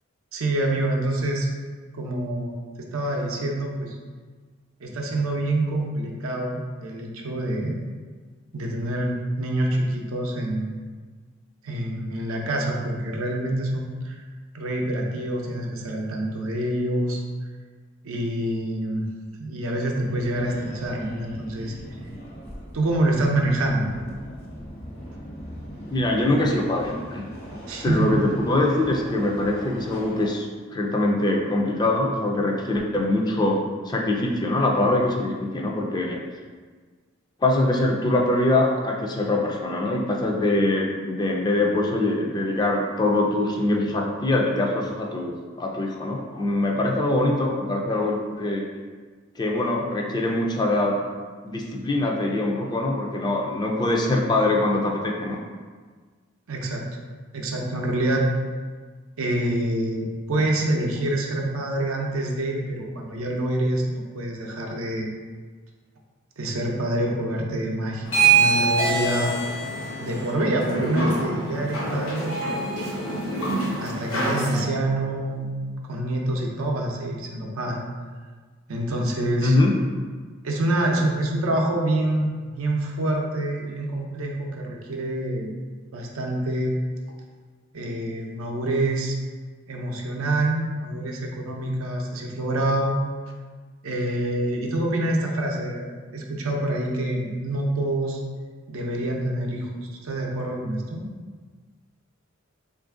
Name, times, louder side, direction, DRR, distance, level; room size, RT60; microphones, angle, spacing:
voice 1, 0.3-1.5 1.9-2.5 2.9-3.9 4.8-7.8 8.5-10.8 11.6-14.1 14.5-17.2 18.0-19.1 19.4-21.7 22.7-23.9 27.7-28.1 56.5-56.8 57.3-58.2 59.2-65.1 66.4-69.3 70.0-72.6 73.8-75.6 75.9-77.8 78.7-79.5 80.4-85.5 85.9-86.8 87.7-89.1 89.7-93.0 93.8-98.2 98.7-99.7 100.0-101.0, right 1 dB, 85° right, 0 dB, 0.6 m, -26 dB
Subway metro underground, 20.0-30.3, equal, 50° left, 0.7 m, -40 dB
voice 2, 25.9-27.3 27.8-30.5 30.7-33.6 33.9-36.2 37.4-48.6 49.4-51.0 51.4-55.4 79.4-79.8, left 2 dB, 20° left, 0 dB, 0.4 m, -23 dB
sound 1, 68.0-74.6, right 4 dB, 90° left, 0.9 m, -24 dB
3.2 x 2.5 x 3.6 m, 1.5 s
head